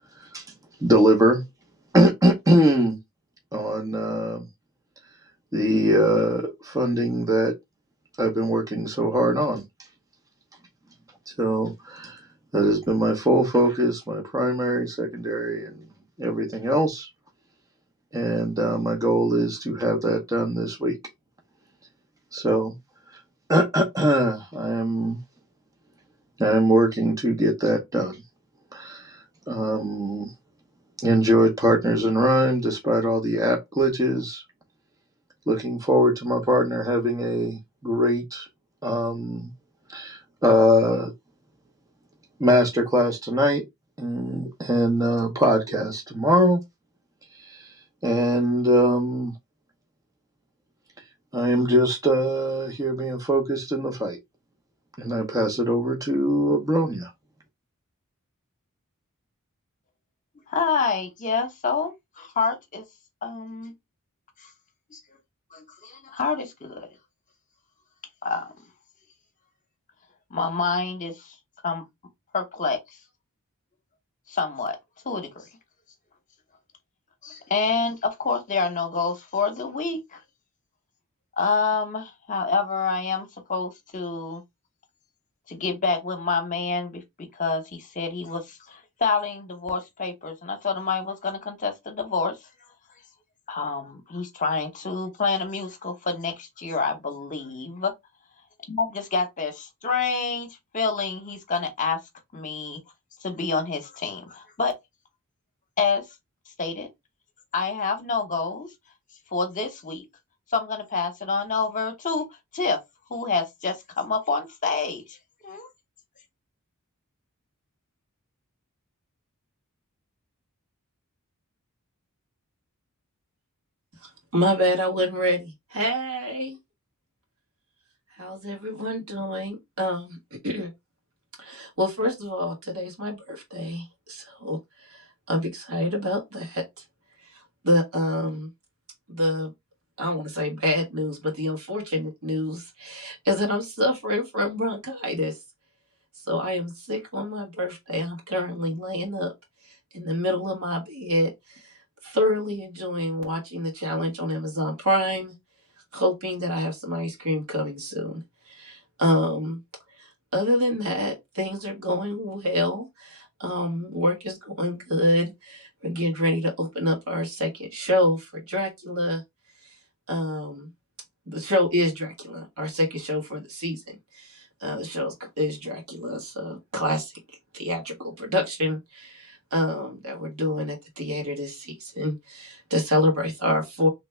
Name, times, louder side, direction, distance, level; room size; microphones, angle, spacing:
voice 1, 0.8-1.4 1.9-3.0 3.5-4.4 5.5-7.5 8.2-9.6 11.4-12.2 12.5-15.8 16.2-17.1 18.1-21.0 22.3-22.7 23.5-25.2 26.4-28.2 28.7-29.1 29.5-30.3 31.0-34.4 35.5-38.5 38.8-39.5 39.9-41.1 42.4-43.6 44.0-46.6 47.5-47.6 48.0-49.3 51.3-54.2 55.0-57.1, equal, 15° right, 0.8 m, -22 dB
voice 2, 60.5-62.8 63.2-63.7 64.9-65.0 65.5-66.9 68.2-68.5 70.3-71.3 71.6-71.8 72.3-72.8 74.3-74.8 75.0-75.4 77.2-80.2 81.4-84.4 85.5-92.4 93.5-97.9 98.7-100.5 100.7-102.0 102.3-102.8 103.2-104.7 105.8-106.0 106.6-106.9 107.5-108.7 109.3-110.0 110.5-112.2 112.5-112.8 113.1-115.2 115.4-115.7, left 4 dB, 35° left, 1.0 m, -27 dB
voice 3, 124.0-126.6 128.2-130.2 130.4-130.7 131.4-135.0 135.3-136.6 137.6-138.5 139.1-139.5 140.0-145.4 146.3-149.3 149.9-151.3 152.0-155.3 155.9-158.2 158.5-159.6 160.3-169.2 170.1-170.7 171.3-177.1 177.5-183.9, left 1 dB, 70° right, 1.6 m, -27 dB
3.4 x 3.1 x 3.3 m
head